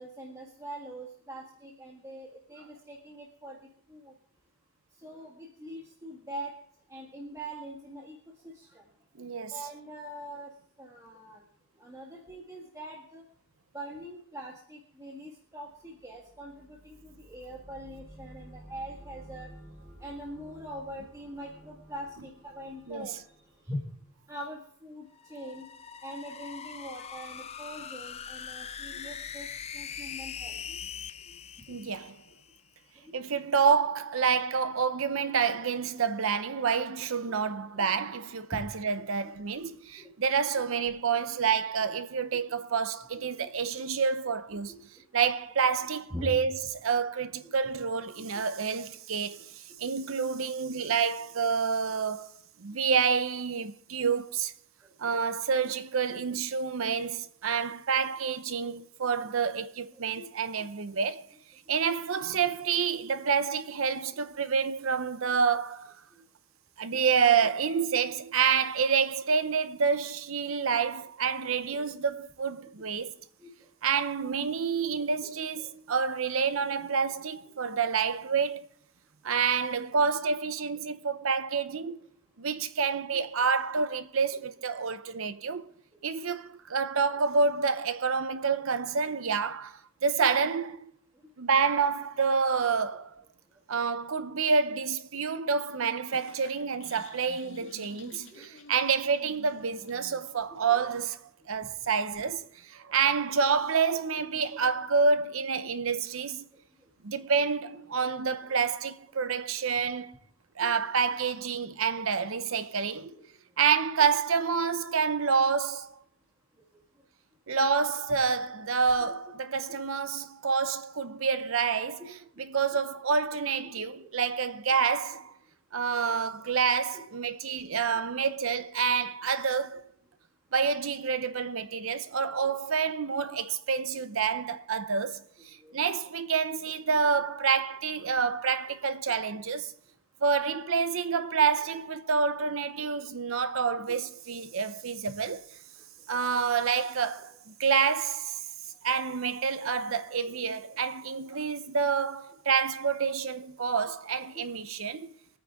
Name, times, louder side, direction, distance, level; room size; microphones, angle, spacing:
voice 1, 0.0-3.6 3.9-4.1 5.0-6.5 6.9-8.2 8.6-8.8 9.5-10.5 10.8-11.4 11.8-13.2 13.7-19.5 20.0-23.1 23.7-23.8 24.3-25.7 26.0-29.5 29.7-30.8 37.3-37.4 37.7-37.9 38.5-39.0 39.6-39.7 40.0-40.1 41.8-41.9 43.4-43.5 44.7-44.8 46.1-46.4 48.3-48.4 49.8-49.9 50.8-50.9 57.9-58.0 60.2-60.3 71.7-71.9 73.0-73.1 73.4-73.5 74.3-74.4 75.0-76.0 76.9-77.0 83.1-83.2 84.3-84.4 87.1-87.2 92.6-93.0 98.1-98.4 100.6-100.9 104.1-104.2 107.3-107.4 107.9-108.1 108.4-108.6 110.6-110.7 113.1-113.2 118.1-118.2 119.0-119.2 122.0-122.1 122.7-122.8 123.8-124.1 125.9-126.0 126.9-127.0 127.5-127.6 132.4-132.5 135.6-136.1 136.7-137.2 138.0-138.1 138.7-138.8 139.1-139.2 143.9-144.0 146.3-146.4 150.3-150.4 151.3-151.5 154.3-154.4, equal, 15° right, 1.8 m, -43 dB
voice 2, 9.2-9.5 22.9-23.2 31.7-32.2 33.1-44.7 45.1-52.3 52.6-54.5 55.0-61.3 61.7-65.9 66.8-73.1 73.8-78.7 79.2-82.0 82.4-85.7 86.0-90.9 91.4-93.1 93.7-101.2 101.5-106.5 107.0-110.2 110.6-113.1 113.6-116.0 117.5-122.0 122.4-125.3 125.7-129.8 130.5-139.7 140.2-145.5 146.1-148.4 148.8-155.1, right 5 dB, 90° right, 0.7 m, -28 dB
sound 1, 15.6-24.5, equal, 65° right, 5.2 m, -53 dB
sound 2, 25.1-32.6, left 7 dB, 30° left, 0.4 m, -42 dB
Cleaning teeth, 96.1-101.1, left 3 dB, 70° left, 1.7 m, -52 dB
24.0 x 9.2 x 3.7 m
head